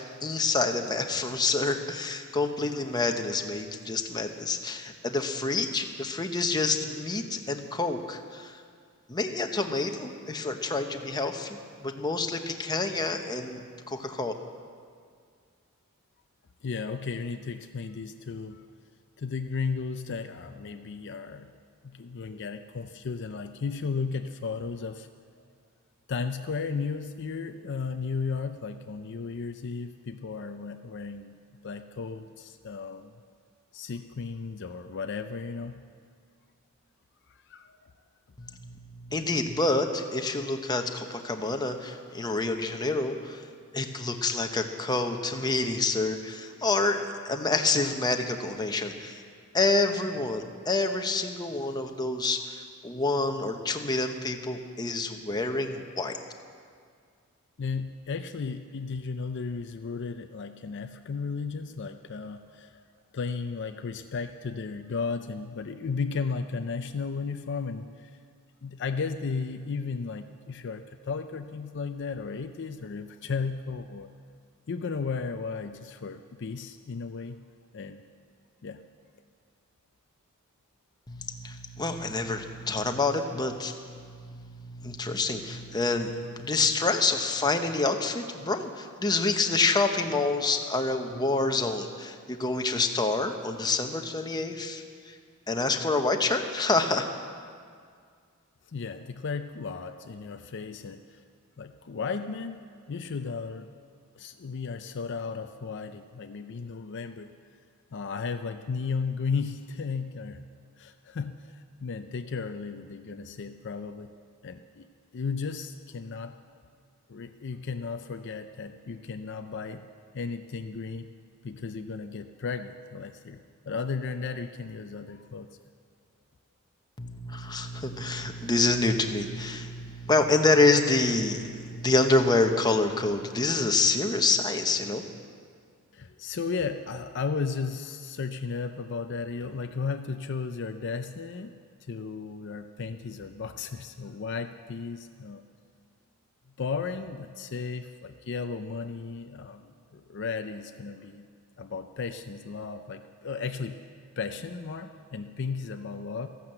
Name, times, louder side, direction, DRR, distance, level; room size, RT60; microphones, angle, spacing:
voice 1, 0.2-8.6 9.1-13.6 13.9-14.3 38.4-43.4 43.7-49.2 49.5-56.2 81.1-95.1 95.5-97.1 127.0-135.0, left 3 dB, 20° left, 5 dB, 0.9 m, -27 dB
voice 2, 16.6-18.6 19.2-21.5 21.8-25.1 25.4-25.5 26.1-31.4 31.6-33.1 33.7-35.8 37.3-37.9 57.6-62.8 63.1-68.1 68.6-74.1 74.7-77.4 77.7-78.0 78.6-78.8 98.7-101.2 101.6-102.6 102.9-103.7 104.2-107.4 107.9-110.4 110.8-114.1 114.4-116.3 117.1-119.9 120.1-121.1 121.4-123.4 123.6-125.6 135.9-141.6 141.9-145.4 146.6-151.3 151.6-153.8 154.2-156.3, left 5 dB, 55° left, 7 dB, 0.5 m, -34 dB
14.0 x 11.5 x 7.8 m, 2.1 s
head